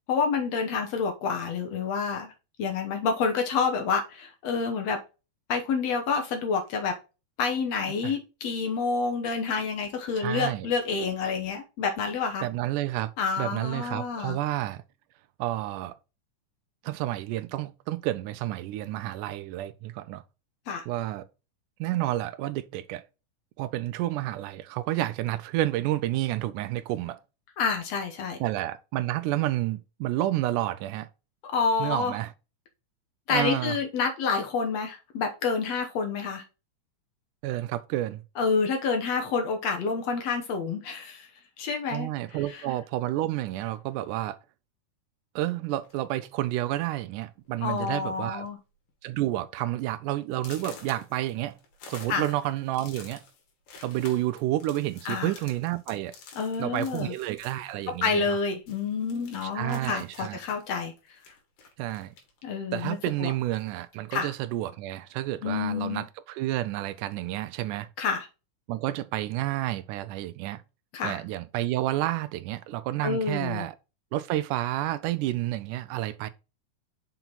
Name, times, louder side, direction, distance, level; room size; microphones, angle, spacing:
voice 1, 0.1-2.3 2.6-5.0 5.5-6.9 7.4-12.5 13.2-14.4 20.7-20.9 27.6-28.4 31.4-32.2 33.3-36.4 38.4-41.3 41.6-42.1 42.5-42.6 47.6-48.6 52.1-52.2 55.1-55.3 56.4-57.1 58.0-60.9 62.4-63.3 64.1-64.3 65.4-66.1 68.0-68.3 70.9-71.2 73.0-73.7, left 5 dB, 65° left, 1.8 m, -28 dB
voice 2, 10.2-10.7 12.4-13.1 13.4-14.8 15.4-16.0 16.8-20.2 20.9-21.3 21.8-23.0 23.6-27.2 28.4-31.1 31.8-32.3 33.3-33.8 37.4-38.2 41.9-44.4 45.4-48.5 49.0-51.6 51.9-53.2 53.8-56.2 56.6-58.4 59.4-60.4 61.8-62.1 62.7-67.9 68.7-70.6 71.0-73.8 74.1-76.3, right 15 dB, 85° right, 2.1 m, -30 dB
sound 1, 45.8-46.2 47.0-47.1 47.5-47.7 48.0-48.5 48.9-49.0 49.5-49.6 50.3-58.4 58.7-62.4 62.8-63.8, left 4 dB, 90° left, 3.3 m, -49 dB
5.8 x 5.6 x 3.9 m
omnidirectional pair, 3.7 m